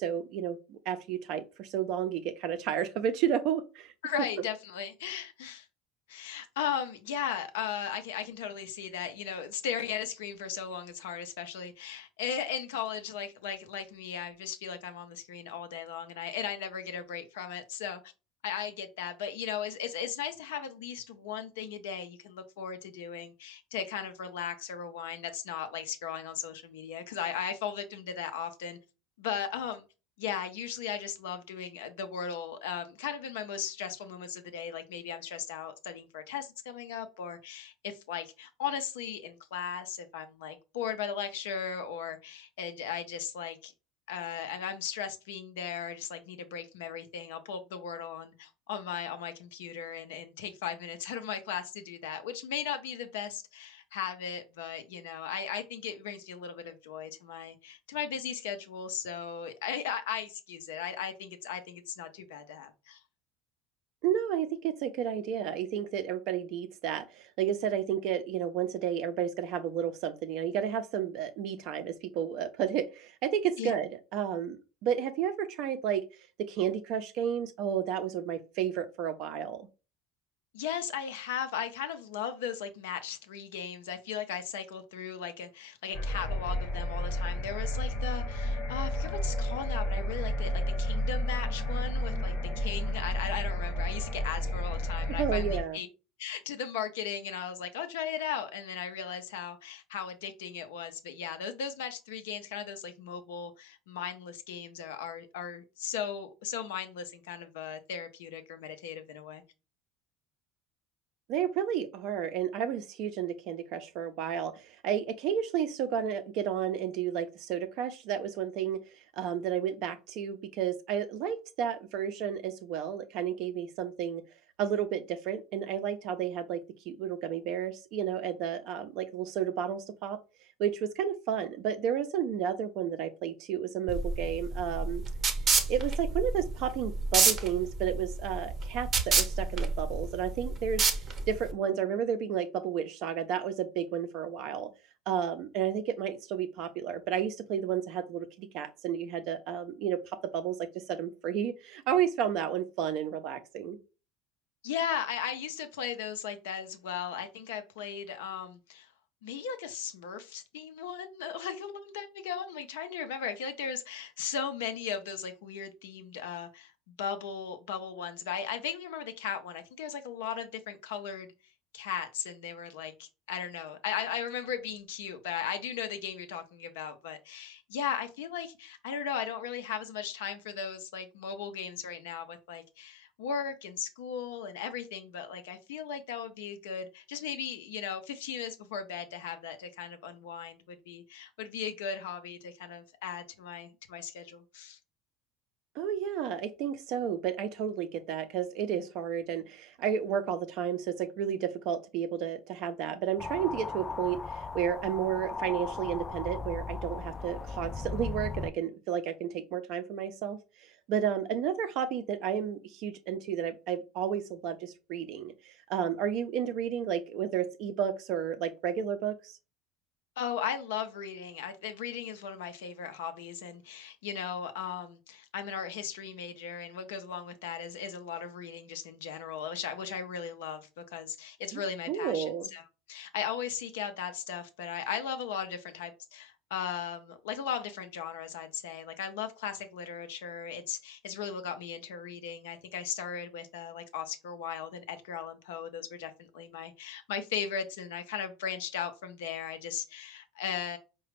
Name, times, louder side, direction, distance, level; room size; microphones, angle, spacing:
voice 1, 0.0-3.9 64.0-76.0 76.4-79.7 95.2-95.8 111.3-118.8 119.2-124.2 124.6-130.2 130.6-135.0 135.7-140.9 141.3-144.7 145.1-150.0 150.3-153.8 195.8-210.4 210.9-215.3 215.7-219.4 231.5-231.6 231.9-232.5, right 9 dB, 65° right, 0.6 m, -32 dB
voice 2, 4.0-5.7 6.1-18.0 18.4-28.8 29.2-29.8 30.2-43.7 44.1-63.0 73.6-73.8 80.5-95.9 96.2-109.4 154.6-158.9 159.2-171.3 171.7-194.8 220.2-232.2 232.5-232.6 232.9-250.8, left 8 dB, 80° left, 0.6 m, -37 dB
sound 1, 85.9-95.6, left 1 dB, 55° left, 1.0 m, -31 dB
sound 2, 133.9-141.5, right 4 dB, 40° right, 0.9 m, -28 dB
ambienta-soundtrack metaphisical-death, 203.2-208.5, left 4 dB, 25° left, 0.4 m, -37 dB
4.8 x 2.3 x 3.1 m
hypercardioid pair, 70°, 0 cm